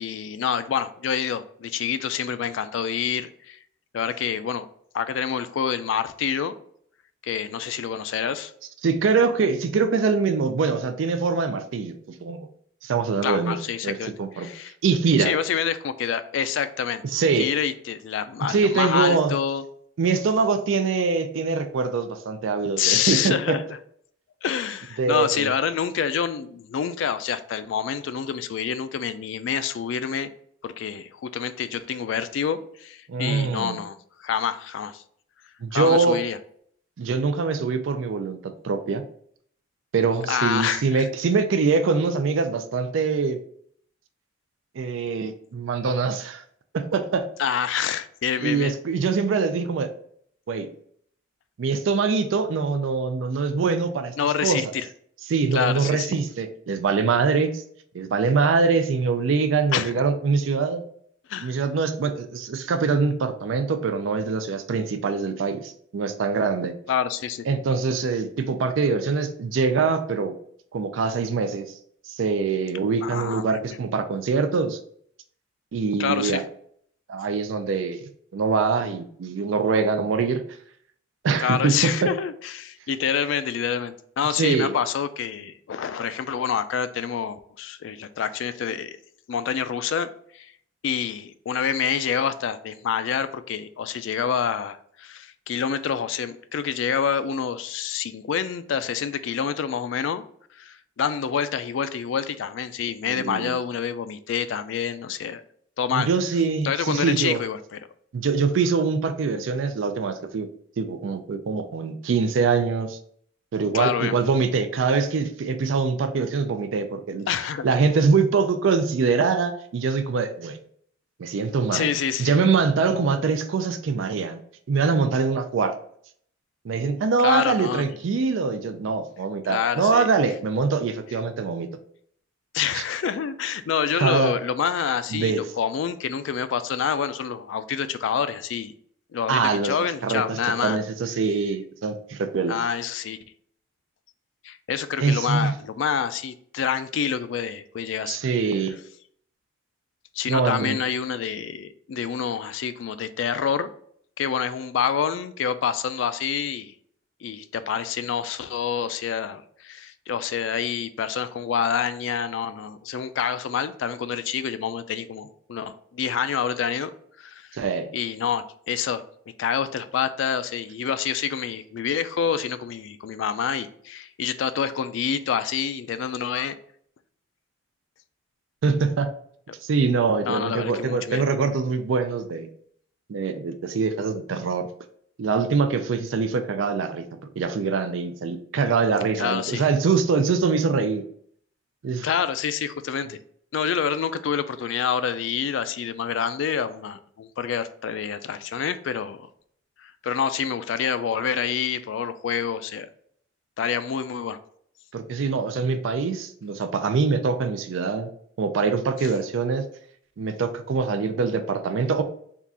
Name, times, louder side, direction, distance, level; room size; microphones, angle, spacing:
voice 1, 0.0-3.6 3.9-4.7 4.9-6.5 7.2-8.5 13.2-14.7 15.2-17.0 17.4-19.6 22.8-23.6 24.4-30.3 30.6-35.0 35.7-36.4 40.3-41.1 47.4-48.7 54.2-54.7 55.5-56.1 59.7-59.9 61.3-61.5 66.9-67.5 73.0-73.8 76.0-76.4 81.4-89.0 89.3-90.5 90.8-100.2 100.6-105.4 105.8-106.1 106.6-107.8 113.7-114.2 117.3-117.7 121.7-122.3 127.2-127.8 129.5-130.1 132.5-138.7 139.1-140.8 142.5-143.2 144.4-148.2 150.2-153.7 154.2-156.7 157.2-166.9 167.2-167.5 167.9-169.0 169.4-176.6 180.2-181.2 189.2-189.6 192.0-193.2 193.5-199.3 199.8-202.9 203.6-204.4, left 7 dB, 75° left, 0.3 m, -27 dB
voice 2, 8.8-12.5 12.8-13.6 13.8-14.5 14.8-15.3 17.1-17.5 18.5-19.3 20.0-23.6 25.0-25.5 33.1-33.8 35.6-36.2 37.0-39.0 39.9-43.4 44.8-46.4 46.7-47.3 48.4-49.9 50.5-50.7 51.6-54.1 54.4-54.6 55.3-57.6 57.9-60.8 61.4-66.8 67.5-70.3 70.7-71.7 72.1-74.8 75.7-76.4 77.1-80.4 81.2-82.1 84.4-84.7 103.0-103.5 105.9-107.4 108.1-110.5 110.8-113.0 113.5-117.3 117.6-120.6 121.2-121.9 122.2-124.4 124.7-125.8 126.6-131.7 132.7-132.8 133.9-134.3 135.1-135.4 139.3-139.7 140.0-142.6 145.0-145.5 148.1-148.8 150.3-150.8 167.5-167.9 178.6-179.1 179.6-182.5 183.1-184.7 185.2-187.1 187.4-191.0 191.8-192.1 204.9-208.1 208.4-209.6 210.2-212.0, right 5 dB, 80° right, 0.4 m, -23 dB
3.6 x 2.4 x 4.1 m
head